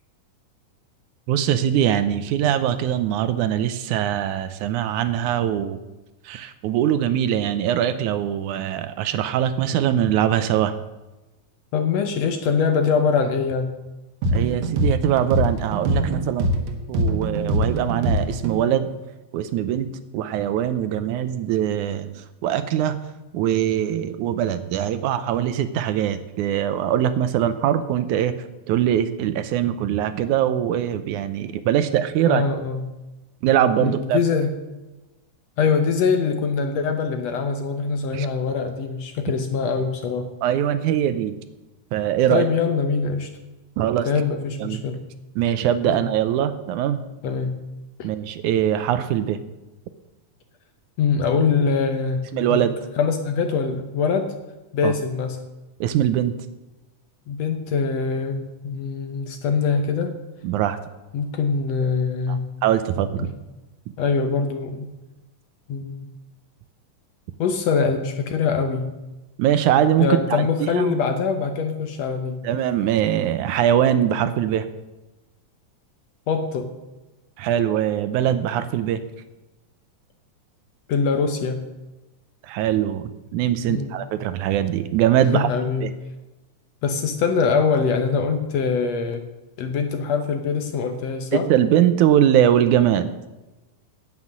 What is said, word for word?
بص يا سيدي، يعني في لعبة كده النهاردة أنا لسه سامع عنها و... وبقوله جميلة. يعني إيه رأيك لو آه، أشرحها لك مثلا ونلعبها سوا؟ طب ماشي قشطة، اللعبة دي عبارة عن إيه يعني؟ هي يا سيدي هتبقى عبارة عن هقول لك مثلا و... وهيبقى معانا اسم ولد واسم بنت وحيوان وجماد آه، وأكلة و... وبلد. هيبقى حوالي ست حاجات. آه، وأقول لك مثلا حرف وأنت إيه تقول لي الأسامي كلها كده. وإيه يعني بلاش تأخير عشان آه آه. نلعب برضه في مم، دي لعبة. زي أيوة، دي زي اللي كنا اللعبة اللي بنلعبها زمان وإحنا صغيرين على الورقة دي، مش فاكر اسمها أوي بصراحة. ايوه هي دي. فايه رايك؟ طيب يلا بينا قشطة. خلاص. تمام مفيش تمام. مشكلة. ماشي ابدا انا، يلا تمام. تمام. ماشي، إيه حرف الب؟ مم، أقول آه، اسم الولد. خمس حاجات ولا ولد؟ اه. باسم مثلا. اسم البنت. بنت آه، مم، استنى كده. براحتك. ممكن آه، حاول تفكر. أيوة برضو. مم، بص أنا يعني مش فاكرها أوي. ماشي عادي، ممكن يعني طب ما تخلي اللي تعديها. بعدها وبعد كده نخش على دي. تمام. إيه حيوان بحرف الب؟ بطل. حلو. إيه بلد بحرف الب؟ بيلاروسيا. حلو. نمس انت على فكره في الحاجات دي. جماد بحرف الب؟ حبيبي. بس استنى الأول، يعني أنا قلت آه، البنت بحرف الب لسه ما قلتهاش صح؟ لسه البنت وال- والجماد.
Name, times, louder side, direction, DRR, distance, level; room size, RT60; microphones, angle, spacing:
voice 1, 1.3-5.8 6.3-10.8 14.3-16.5 16.9-18.9 19.3-19.9 20.1-23.0 23.3-28.3 28.7-32.4 33.4-34.2 38.1-38.3 40.4-41.4 41.9-42.5 43.8-44.1 44.6-44.8 45.4-47.0 48.0-49.4 52.3-52.8 54.8-54.9 55.8-56.3 60.4-60.8 62.3-62.4 62.6-63.3 69.4-71.1 72.4-74.7 77.4-79.0 82.4-85.5 85.8-85.9 91.3-93.1, right 10 dB, 80° right, 11 dB, 2.0 m, -22 dB
voice 2, 11.7-13.8 32.3-32.9 33.8-34.5 35.6-40.3 42.3-43.3 44.1-45.0 45.9-46.1 47.2-47.6 48.0-48.1 51.0-52.7 53.0-54.3 54.7-55.4 57.3-60.2 61.1-62.5 63.2-63.3 64.0-64.9 65.7-66.1 67.4-68.9 70.0-72.4 76.3-76.7 80.9-81.7 83.7-84.0 85.3-85.9 86.8-89.3 89.6-91.5, left 5 dB, 70° left, 7 dB, 1.8 m, -23 dB
sound 1, 14.2-18.7, right 1 dB, 60° right, 2.4 m, -24 dB
9.6 x 9.1 x 7.4 m, 1.1 s
omnidirectional pair, 3.7 m